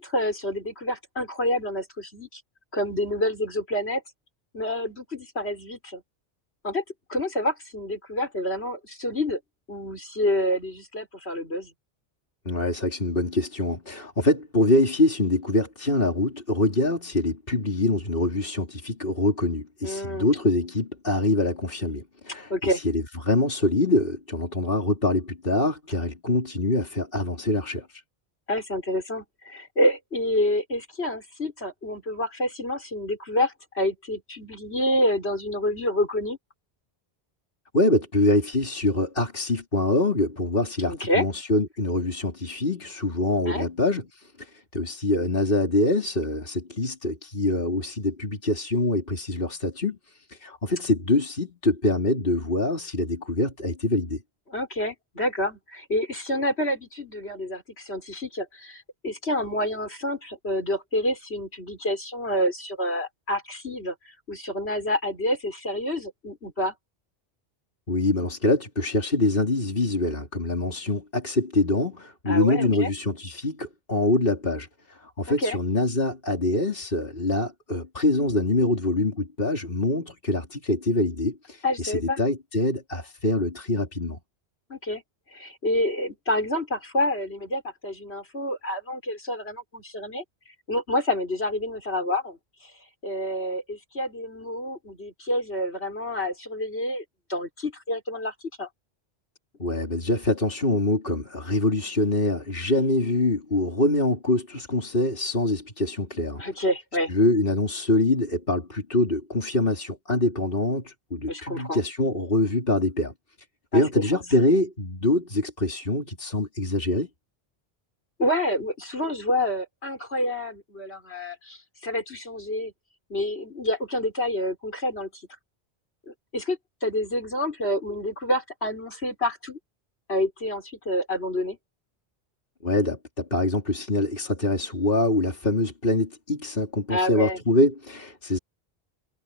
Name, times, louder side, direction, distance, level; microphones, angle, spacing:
voice 1, 0.0-2.4 2.7-4.0 4.5-6.0 6.6-6.8 7.1-9.4 9.7-11.7 19.8-20.4 22.5-22.8 28.5-36.4 40.9-41.2 43.5-43.7 54.5-63.9 64.3-66.7 72.3-72.9 75.3-75.6 81.6-82.2 84.7-85.0 85.3-90.2 90.7-92.7 93.0-97.0 97.3-98.7 106.4-107.1 111.3-111.8 113.7-114.2 118.2-122.7 123.1-125.2 126.1-129.6 130.1-131.6 136.9-137.4, left 1 dB, 75° left, 6.0 m, -28 dB
voice 2, 12.5-27.9 37.7-50.0 50.3-54.2 67.9-84.2 99.6-106.4 107.1-113.1 113.7-117.1 132.6-138.4, left 2 dB, 55° left, 3.8 m, -24 dB
omnidirectional pair, 1.1 m